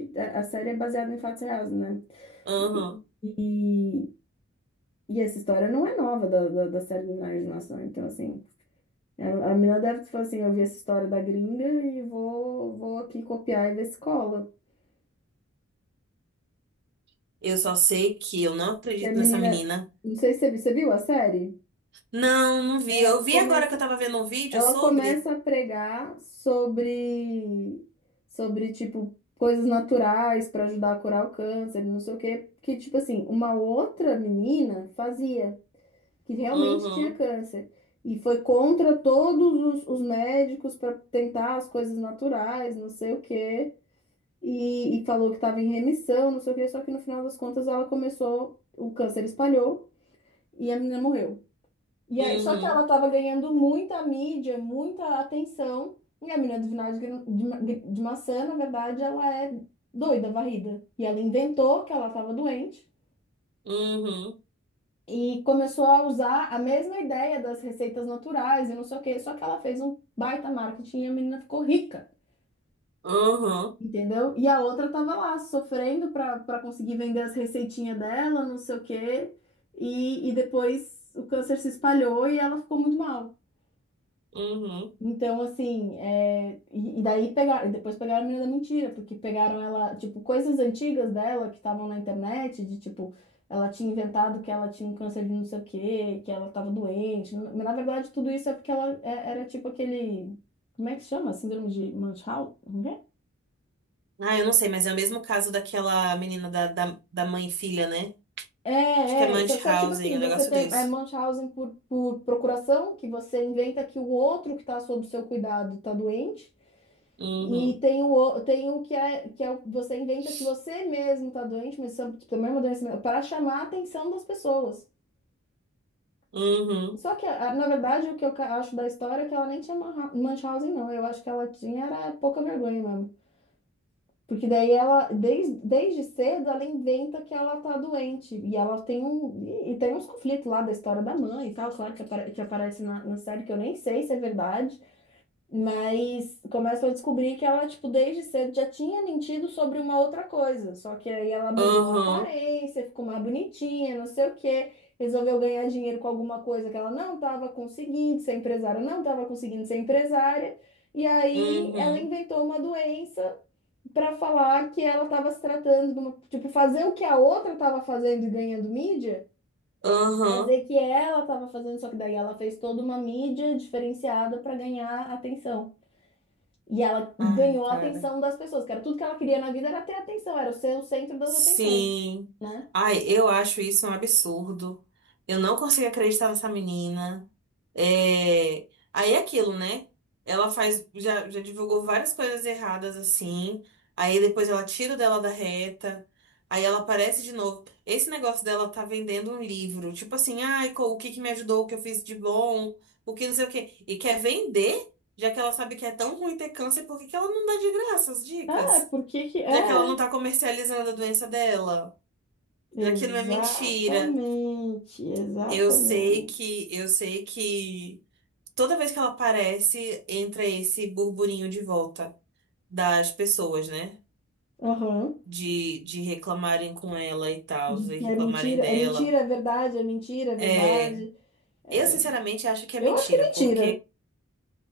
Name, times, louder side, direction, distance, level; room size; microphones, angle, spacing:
voice 1, 0.0-2.4 2.7-2.8 3.2-4.1 5.1-8.4 9.2-14.5 19.0-19.6 20.0-21.5 22.9-23.6 24.5-26.2 26.5-27.8 28.4-29.1 29.4-35.6 36.3-37.7 38.0-43.7 44.4-48.5 48.8-49.8 50.6-51.4 52.1-55.9 56.2-59.6 59.9-62.8 65.1-72.0 73.8-79.3 79.7-80.8 81.1-83.3 85.0-93.1 93.5-100.4 100.8-103.0 108.6-116.4 117.4-124.8 127.0-133.1 134.3-144.8 145.5-154.7 155.0-160.6 160.9-163.4 164.0-169.2 170.3-175.7 176.7-181.8 182.4-182.7 208.5-209.9 212.7-216.2 224.6-225.2 227.7-231.1 231.7-232.0 232.8-233.7, left 1 dB, 25° left, 0.4 m, -27 dB
voice 2, 2.5-3.0 17.4-19.8 22.1-25.1 36.5-37.1 52.2-52.7 63.7-64.4 73.0-73.7 84.3-84.9 104.2-108.1 109.2-110.7 117.2-117.7 120.3-120.5 126.3-127.0 151.6-152.3 161.3-162.0 169.8-170.5 177.2-178.0 181.4-182.3 182.7-184.8 185.3-187.3 187.7-188.6 188.9-189.8 190.3-193.6 194.0-196.0 196.5-197.6 197.9-202.7 203.1-204.8 205.2-208.7 209.5-211.9 212.8-214.1 215.5-218.0 218.6-222.1 222.7-223.9 225.3-229.1 230.4-231.0 231.7-233.1 233.6-233.7, right 4 dB, 55° right, 0.5 m, -26 dB
2.3 x 2.1 x 3.1 m
head